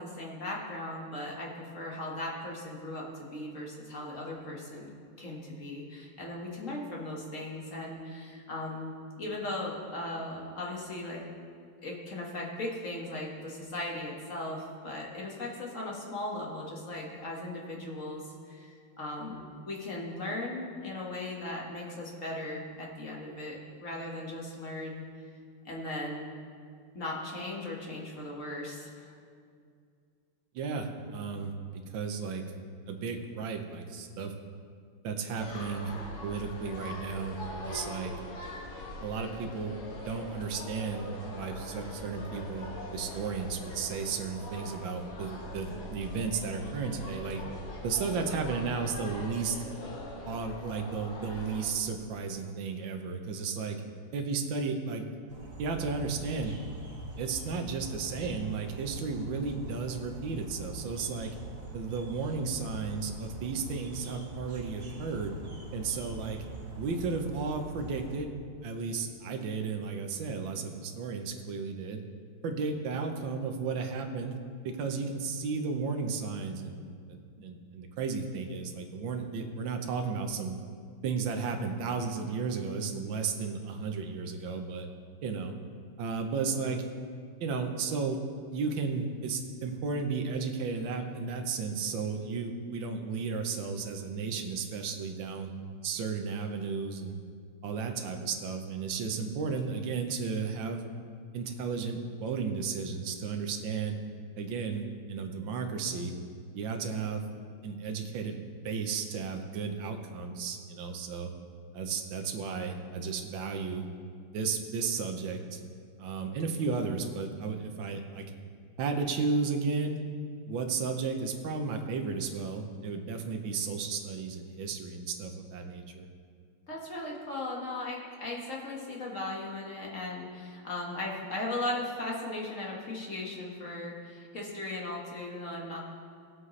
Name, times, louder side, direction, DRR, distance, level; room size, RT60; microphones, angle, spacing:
voice 1, 0.0-4.9 5.2-11.2 11.8-25.3 25.7-26.3 26.9-29.1 126.7-135.8, left 2 dB, 40° left, -2 dB, 1.8 m, -38 dB
voice 2, 30.5-32.4 32.9-34.3 35.0-35.9 36.2-37.4 37.6-38.1 39.0-47.4 47.8-49.6 50.2-53.8 54.1-55.0 55.6-56.5 57.2-61.3 61.7-65.3 65.7-66.4 66.8-68.3 68.6-72.0 72.4-74.3 74.6-76.8 77.1-80.6 81.0-84.9 85.2-85.6 86.0-86.8 87.4-88.2 88.5-95.5 95.8-97.2 97.6-100.8 101.3-104.0 104.4-106.1 106.5-107.2 107.6-111.3 111.7-113.9 114.3-115.6 116.0-118.3 118.8-120.0 120.5-126.1, right 5 dB, 65° right, 4 dB, 1.6 m, -34 dB
sound 1, 35.4-51.7, left 2 dB, 85° left, 2.4 m, -42 dB
sound 2, 55.3-68.2, right 2 dB, 45° right, 1.3 m, -43 dB
17.5 x 7.9 x 3.2 m, 2.2 s
omnidirectional pair, 2.4 m